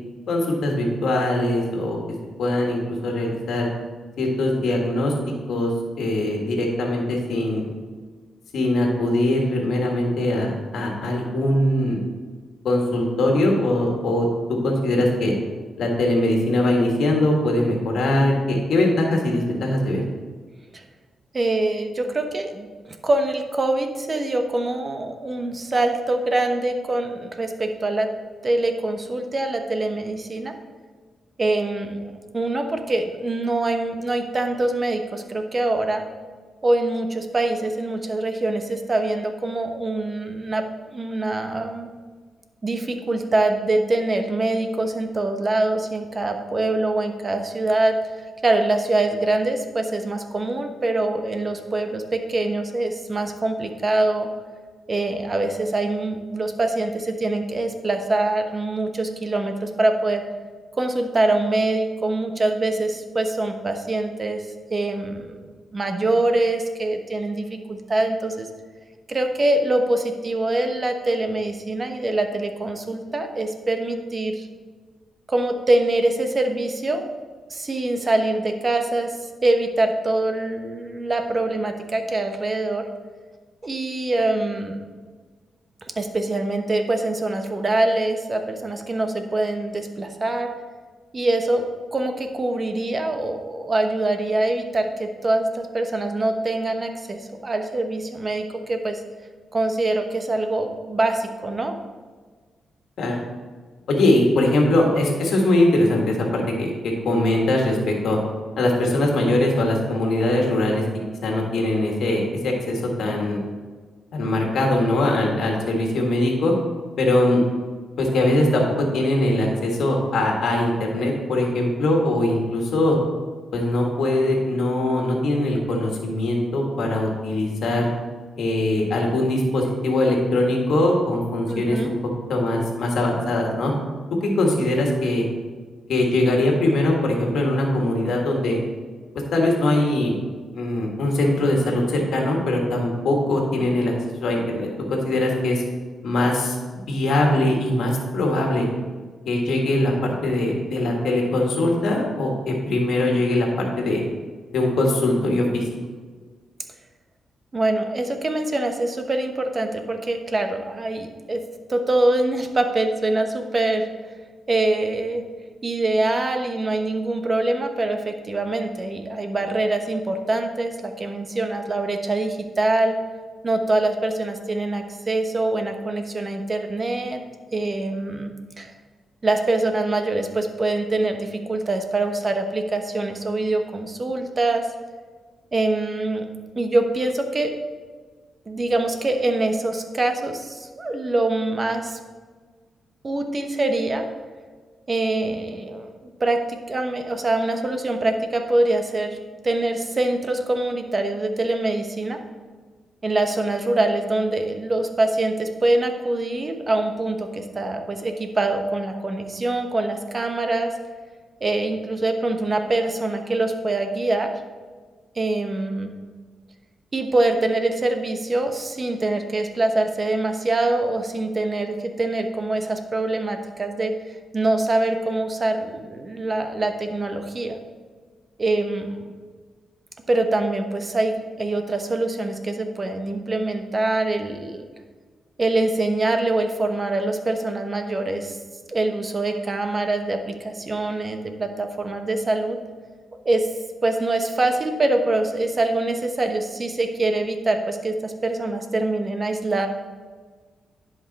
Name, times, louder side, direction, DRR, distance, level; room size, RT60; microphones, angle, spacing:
voice 1, 0.3-2.0 2.4-3.7 4.2-5.1 5.5-7.7 8.5-12.0 12.6-14.3 14.6-15.3 15.8-20.0 103.0-103.2 103.9-108.2 108.6-110.8 111.2-113.4 114.1-116.5 117.0-117.4 118.0-123.0 123.5-127.9 128.4-132.0 132.3-133.7 134.2-135.3 135.9-138.6 139.3-140.2 140.5-145.6 146.0-146.6 146.9-148.7 149.2-154.0 154.5-155.6, left 1 dB, 80° left, 0 dB, 1.7 m, -21 dB
voice 2, 21.3-22.7 23.0-28.1 28.4-30.5 31.4-36.0 36.6-40.7 40.9-41.9 42.6-48.1 48.4-54.3 54.9-60.2 60.8-64.4 64.7-68.5 69.1-74.5 75.3-77.1 77.5-79.1 79.4-82.9 83.6-84.8 86.0-90.5 91.1-91.6 91.9-99.0 99.5-101.7 131.5-131.9 157.5-161.4 161.7-163.9 164.5-165.2 165.6-173.0 173.4-177.2 177.5-178.3 178.6-178.7 179.2-184.7 185.5-186.3 186.6-187.5 188.5-192.0 193.0-194.0 194.9-202.2 203.0-210.7 211.4-214.3 215.2-215.9 216.9-227.6 228.4-229.1 230.1-234.6 235.4-238.4 238.7-242.6 243.2-243.5 243.8-249.7, right 2 dB, 35° right, 6 dB, 1.0 m, -24 dB
10.5 x 5.4 x 4.1 m, 1.5 s
cardioid pair, 85°, 0 cm